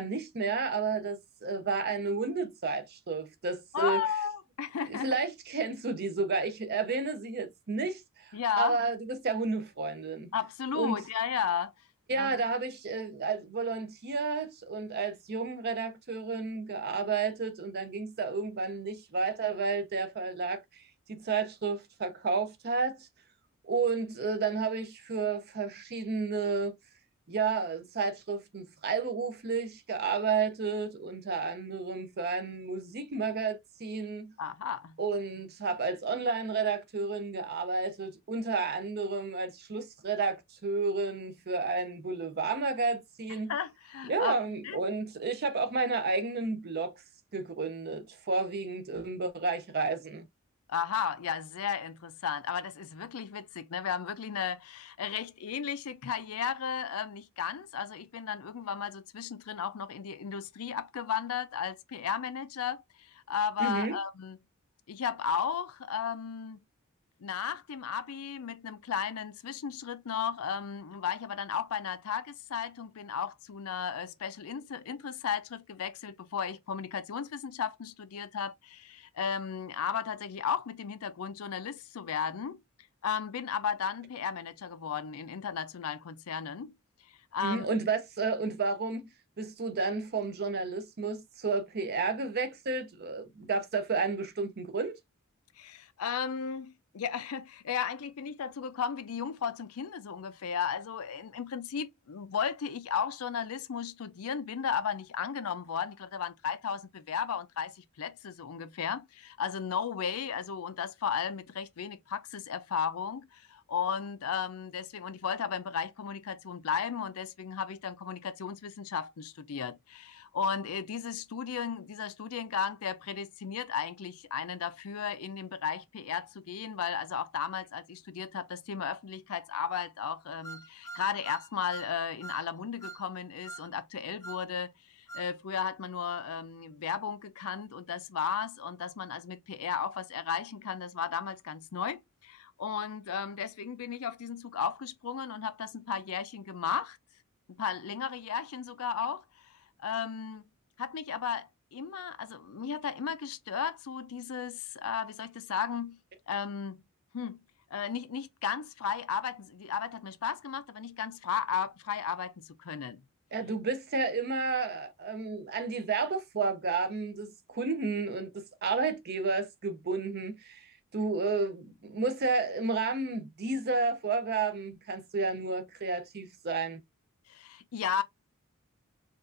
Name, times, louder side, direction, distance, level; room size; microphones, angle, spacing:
voice 1, 0.0-4.0 4.9-10.3 10.8-11.0 12.1-20.6 21.1-23.1 23.6-26.7 27.3-34.3 35.0-43.5 44.1-46.9 47.3-50.2 63.6-64.0 87.4-89.1 89.4-95.0 163.3-176.8, right 4 dB, 45° right, 0.6 m, -31 dB
voice 2, 3.7-5.2 8.3-8.8 10.3-11.7 12.2-12.4 34.4-34.9 43.5-44.8 50.7-64.4 64.9-66.6 67.2-82.6 83.0-86.7 87.3-87.7 95.6-134.7 135.1-147.0 147.5-149.2 149.8-150.4 150.8-156.0 156.3-156.8 157.1-157.4 157.7-163.0 177.3-178.0, left 7 dB, 85° left, 0.5 m, -34 dB
sound 1, 130.4-131.9 132.2-132.4 132.8-133.0 133.4-133.7 134.2-134.4 135.1-135.3, right 3 dB, 15° left, 0.3 m, -44 dB
4.4 x 2.4 x 2.5 m
head